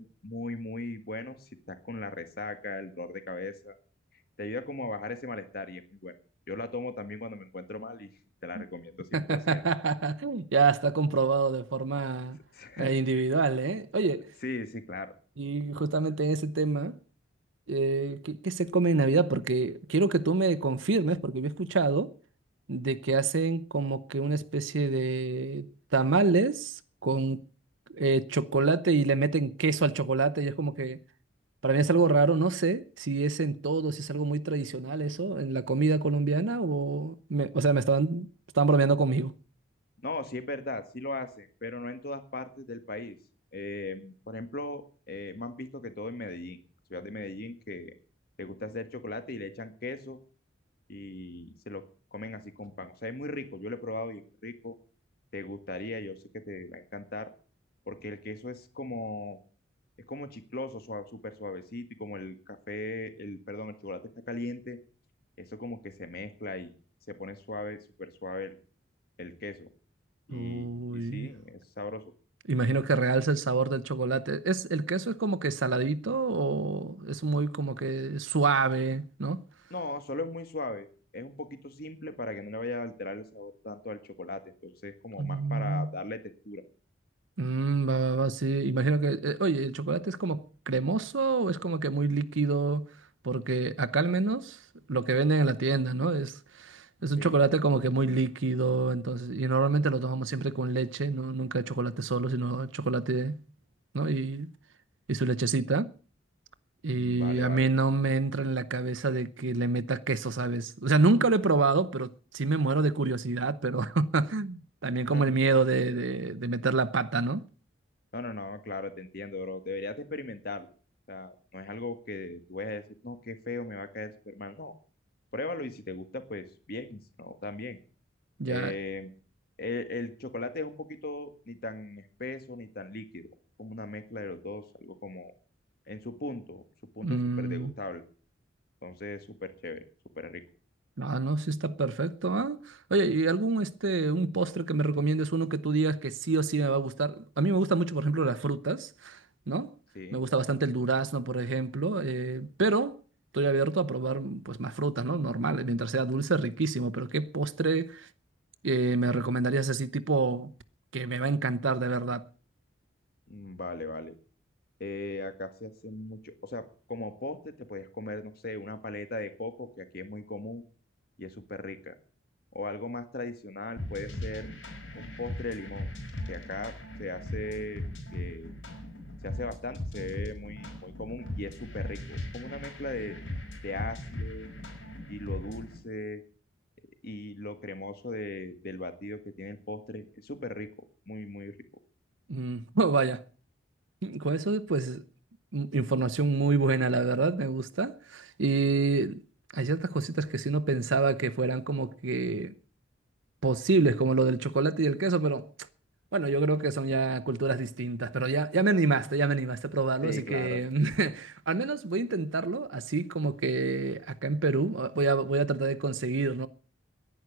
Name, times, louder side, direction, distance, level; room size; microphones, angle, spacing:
voice 1, 0.0-3.7 4.4-6.1 6.5-8.1 8.4-9.6 12.5-13.2 14.4-15.1 40.0-43.2 43.5-46.6 46.9-47.9 48.4-50.2 50.9-51.8 52.1-54.8 55.3-57.3 57.9-59.4 60.1-64.8 65.4-66.7 67.1-68.6 69.2-69.7 70.3-72.1 79.7-80.9 81.1-86.6 97.2-97.4 106.9-107.7 115.1-115.3 118.1-120.7 121.1-124.7 125.3-127.8 128.5-129.1 129.6-133.3 133.6-135.3 135.9-136.6 137.0-138.0 138.8-139.9 140.2-140.4 150.0-150.2 163.3-164.1 164.8-170.6 171.2-171.9 172.5-174.5 174.9-175.9 176.3-176.7 177.0-177.8 178.1-178.5 179.2-183.2 183.6-184.5 185.1-186.2 187.0-190.7 191.1-191.6 210.0-210.6, left 2 dB, 50° left, 1.8 m, -38 dB
voice 2, 9.1-12.4 12.8-14.3 15.4-16.9 17.7-22.1 22.7-25.7 25.9-27.4 27.9-31.0 31.6-38.3 38.5-39.3 70.3-71.3 72.5-79.4 85.2-85.9 87.4-92.9 93.2-94.6 94.9-103.4 103.9-104.5 105.1-105.9 106.8-117.4 128.4-128.7 137.0-137.7 141.0-149.2 149.5-149.7 150.1-153.0 153.3-158.1 158.6-160.5 160.9-162.2 192.3-193.2 194.0-195.0 195.5-199.2 199.5-202.5 203.4-205.5 206.1-216.5, right 3 dB, 80° right, 0.8 m, -27 dB
sound 1, 173.8-185.8, left 1 dB, 80° left, 5.5 m, -39 dB
11.0 x 10.0 x 9.4 m
head